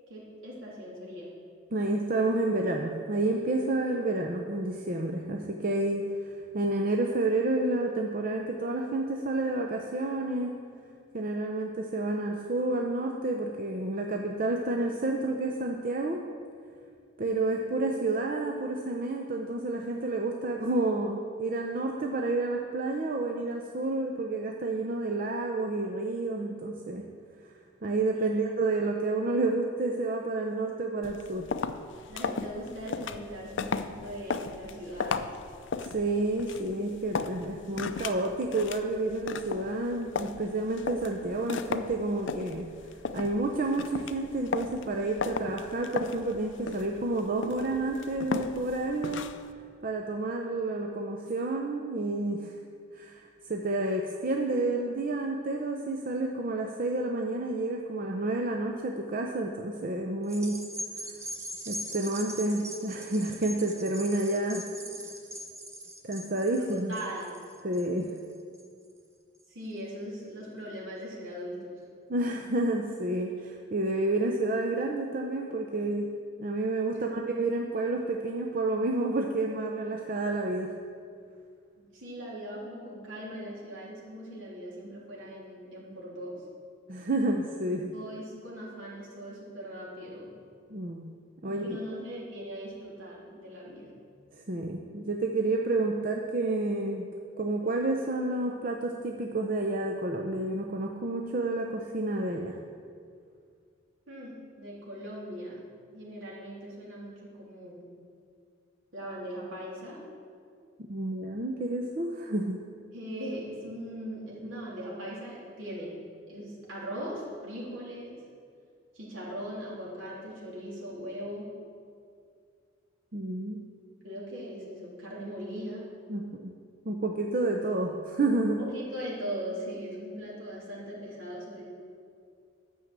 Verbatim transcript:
¿Qué estación sería? Ahí estamos en verano. Ahí empieza el verano, en diciembre. Así que ahí en enero y febrero es la temporada en que toda la gente sale de vacaciones. Generalmente se van al sur o al norte porque la capital está en el centro, que es Santiago, pero es pura ciudad, puro cemento, entonces a la gente le gusta como ir al norte para ir a las playas o venir al sur porque acá está lleno de lagos y ríos, entonces ahí dependiendo de lo que a uno le guste se va para el norte o para el sur. Sí, sí, es que es muy caótico igual vivir en la ciudad, especialmente en Santiago, la gente como que hay mucha, mucha gente, entonces para irte a trabajar, por ejemplo, tienes que salir como dos horas antes de tu horario para tomar la locomoción y se te extiende el día entero, así sales como a las seis de la mañana y llegas como a las nueve de la noche a tu casa, entonces es muy extenuante, la gente termina ya cansadísima. Sí. Sí, esos son los problemas de ser adultos. Sí, y de vivir en ciudades grandes también, porque a mí me gusta más vivir en pueblos pequeños por lo mismo, porque es más relajada la vida. Sí, la vida va como con calma en las ciudades, es como si la vida siempre fuera en, en por dos. Sí. Todo es con afanes, todo es súper rápido. Mm. Oye. Y uno no se detiene a disfrutar de la vida. Sí, yo te quería preguntar que, como cuáles son los platos típicos de allá de Colombia. Yo no conozco mucho de la cocina de allá. Mm, de Colombia, generalmente suena mucho como la bandeja paisa. Mira, ¿qué es eso? eh, es, un, es una bandeja paisa, tiene es arroz, frijoles, chicharrón, aguacate, chorizo, huevo. Mm. Creo que es eso, carne molida. Uh-huh. Un poquito de todo. Un poquito de todo, sí, es un plato bastante pesado.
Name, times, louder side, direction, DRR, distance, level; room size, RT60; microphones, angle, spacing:
voice 1, 0.1-1.3 28.1-28.3 32.1-35.3 66.9-67.3 69.5-71.8 76.9-77.1 81.9-86.3 87.9-90.3 91.5-93.9 104.1-107.8 108.9-110.0 112.9-115.9 116.3-118.2 118.9-121.5 124.0-125.9 128.4-131.7, equal, 75° right, -5 dB, 3.4 m, -40 dB
voice 2, 1.7-10.6 11.1-16.2 17.2-27.1 27.5-31.5 35.8-42.7 43.1-49.3 49.8-52.5 52.9-60.6 61.7-64.7 66.0-66.9 67.6-68.1 72.1-80.7 86.9-87.9 90.7-91.1 91.4-91.8 94.3-97.1 97.4-102.6 110.9-112.6 123.1-123.7 126.1-126.5 126.8-128.6, right 2 dB, 45° right, 2 dB, 0.6 m, -30 dB
Wooden Shoes, 31.0-49.5, left 5 dB, 60° left, 0.5 m, -36 dB
sound 1, 60.2-68.9 69.4-69.5, right 1 dB, 15° right, 0.9 m, -41 dB
11.0 x 6.4 x 7.3 m, 2.2 s
head